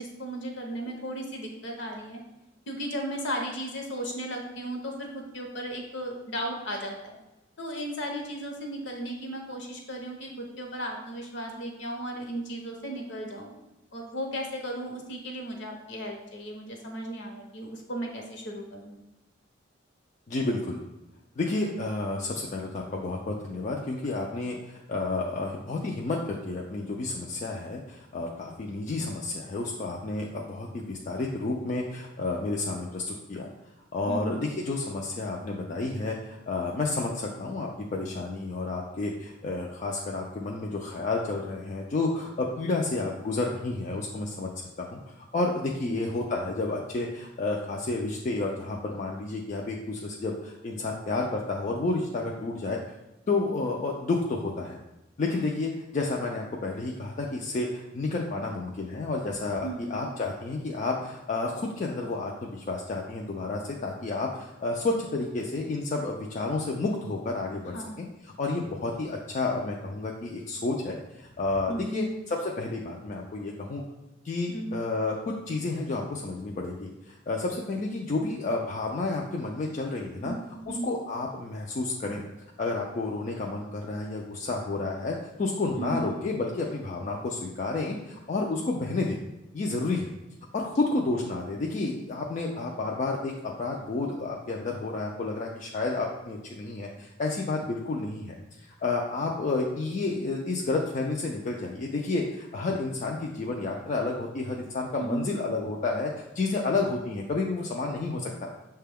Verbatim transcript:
जिसको मुझे करने में थोड़ी-सी दिक्कत आ रही है। क्योंकि जब मैं सारी चीज़ें सोचने लगती हूँ तो फिर खुद के ऊपर एक डाउट आ जाता है। तो इन सारी चीज़ों से निकलने की मैं कोशिश कर रही हूँ कि खुद के ऊपर आत्मविश्वास लेके आऊँ और इन चीज़ों से निकल जाऊँ। और वो कैसे करूँ, उसी के लिए मुझे आपकी हेल्प चाहिए। मुझे समझ नहीं आ रहा कि उसको मैं कैसे शुरू करूँ? जी, बिल्कुल। देखिए अ, सबसे पहले तो आपका बहुत-बहुत धन्यवाद क्योंकि आपने अ अ, बहुत ही हिम्मत करके अपनी जो भी समस्या है अ, काफ़ी निजी समस्या है, उसको आपने अ, बहुत ही विस्तारित रूप में अ, मेरे सामने प्रस्तुत किया। और हुँ, देखिए जो समस्या आपने बताई है अ, मैं समझ सकता हूँ आपकी परेशानी और आपके अ, ख़ासकर आपके मन में जो ख़्याल चल रहे हैं, जो अ, पीड़ा से आप गुज़र रही हैं, उसको मैं समझ सकता हूँ। और देखिए ये होता है जब अच्छे अ, ख़ासे रिश्ते और जहाँ पर मान लीजिए कि आप एक-दूसरे से जब इंसान प्यार करता है और वो रिश्ता अगर टूट जाए तो अ अ, दुःख तो होता है। लेकिन देखिए जैसा मैंने आपको पहले ही कहा था कि इससे निकल पाना मुमकिन है और जैसा कि हुँ, आप चाहती हैं कि आप अ, खुद के अंदर वो आत्मविश्वास चाहती हैं दोबारा से ताकि आप अ, स्वच्छ तरीके से इन सब विचारों से मुक्त होकर आगे बढ़ हाँ, सकें और ये बहुत ही अच्छा मैं कहूँगा कि एक सोच है। अ, हुँ, देखिए सबसे पहली बात मैं आपको ये कहूँ कि अ, हुँ, कुछ चीज़ें हैं जो आपको समझनी पड़ेगी। अ, सबसे पहले कि जो भी अ, भावनाएँ आपके मन में चल रही हैं ना, हुँ, उसको हुँ, आप महसूस करें। अगर आपको रोने का मन कर रहा है या गुस्सा हो रहा है, तो उसको ना हुँ, रोकें बल्कि अपनी भावनाओं को स्वीकारें और उसको बहने दें। ये ज़रूरी है और खुद को दोष ना दें। देखिए, आपने आप बार-बार एक अपराध बोध आपके अंदर हो रहा है, आपको लग रहा है कि शायद आप इतनी अच्छी नहीं हैं। ऐसी बात बिल्कुल नहीं है। अ, आप अ, ये अ, इस गलतफ़हमी से निकल जाइए। देखिए, हर इंसान की जीवन यात्रा अलग होती है, हर इंसान का हुँ, मंज़िल अलग होता है, चीज़ें अलग होती हैं, कभी भी वो समान नहीं हो सकता।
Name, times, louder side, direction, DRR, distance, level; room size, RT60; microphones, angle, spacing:
voice 1, 0.0-2.2 2.7-7.2 7.6-13.6 13.9-18.9 34.1-34.4 45.8-46.1 59.6-60.0 67.7-68.1 71.7-72.1 74.5-74.8 80.2-81.0 85.8-86.1 105.0-105.3, right 1 dB, 65° left, 1 dB, 0.8 m, -35 dB
voice 2, 20.3-20.8 21.4-33.5 33.9-44.5 44.8-52.8 53.3-54.8 55.2-67.8 68.4-73.8 74.2-80.3 80.7-82.2 82.6-89.2 89.5-90.1 90.5-98.4 98.8-108.5, left 3 dB, 40° left, -1 dB, 0.3 m, -30 dB
6.5 x 2.2 x 3.4 m, 0.97 s
head